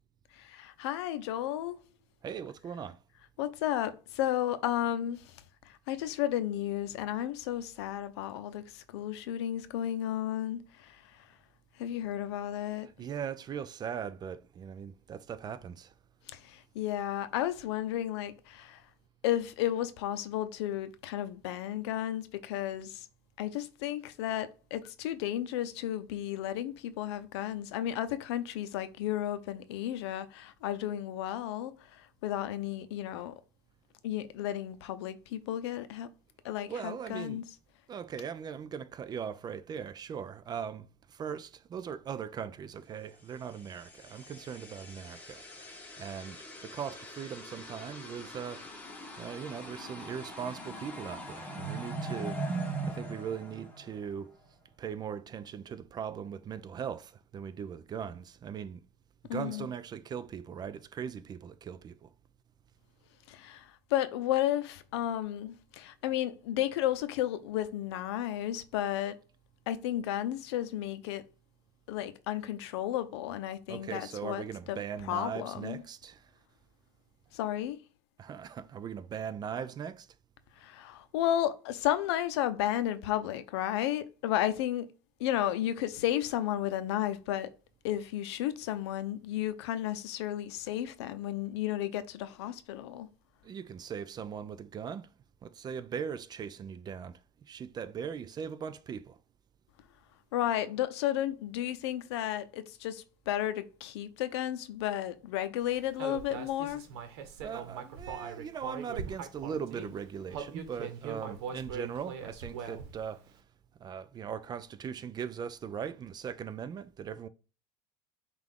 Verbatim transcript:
Hi, Joel. Hey, what's going on? What's up? So, um, I just read the news and I'm so sad about all the school shootings going on. Have you heard about it? Yeah, it's real sad, but you know, I mean, that stuff happens. Yeah, I was wondering like if it was possible to kind of ban guns because I just think that it's too dangerous to be letting people have guns. I mean, other countries like Europe and Asia are doing well without any, you know, y- letting public people get have like Well, have I mean, guns. okay, I'm gonna I'm gonna cut you off right there. Sure. Um, first, those are other countries, okay? They're not America. I'm concerned about America, and the cost of freedom sometimes is, uh, uh, you know, there's some irresponsible people out there, and we need to. I think we really need to pay more attention to the problem with mental health than we do with guns. I mean, guns don't actually kill people, right? It's crazy people that kill people. But what if, um, I mean, they could also kill with knives, but I think guns just make it like uncontrollable, and I think Okay, that's so are we what's gonna the ban knives problem. next? Sorry? Are we gonna ban knives next? Well, some knives are banned in public, right? But I think, you know, you could save someone with a knife, but if you shoot someone, you can't necessarily save them when, you know, they get to the hospital. You can save someone with a gun. Let's say a bear is chasing you down. You shoot that bear, you save a bunch of people. Right. Do- So don't, do you think that it's just better to keep the guns but regulate it a little Hello bit guys, this more? is my headset or Uh, microphone I eh, you know, I'm recording not with high against a little bit of quality. Hope regulation, you but can hear my um, voice in very general, clear I as think well. that uh, uh, you know our Constitution gives us the right in the Second Amendment that everyone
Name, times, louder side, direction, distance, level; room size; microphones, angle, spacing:
voice 1, 0.3-1.8 3.4-5.4 5.7-11.2 11.8-12.9 16.3-18.8 19.2-23.1 23.4-33.3 34.0-36.1 36.4-37.4 59.3-59.7 63.3-69.1 69.7-71.2 71.9-74.8 75.1-75.8 77.3-77.8 80.6-84.9 85.2-87.5 87.8-93.1 100.3-106.8, left 12 dB, 85° left, 0.6 m, -33 dB
voice 2, 2.2-3.0 12.8-15.9 36.7-37.4 37.9-48.8 49.2-52.4 52.8-54.4 54.8-58.8 59.3-62.1 73.7-76.3 78.2-80.1 93.4-95.1 95.4-97.2 97.5-99.2 107.4-113.4 113.8-117.3, right 7 dB, 30° right, 0.4 m, -40 dB
sound 1, 43.6-54.3, right 2 dB, 10° left, 1.1 m, -41 dB
Human voice, 106.0-109.9 110.3-113.0, right 7 dB, 80° right, 0.9 m, -41 dB
5.6 x 2.5 x 3.5 m
supercardioid pair, 105°, 14 cm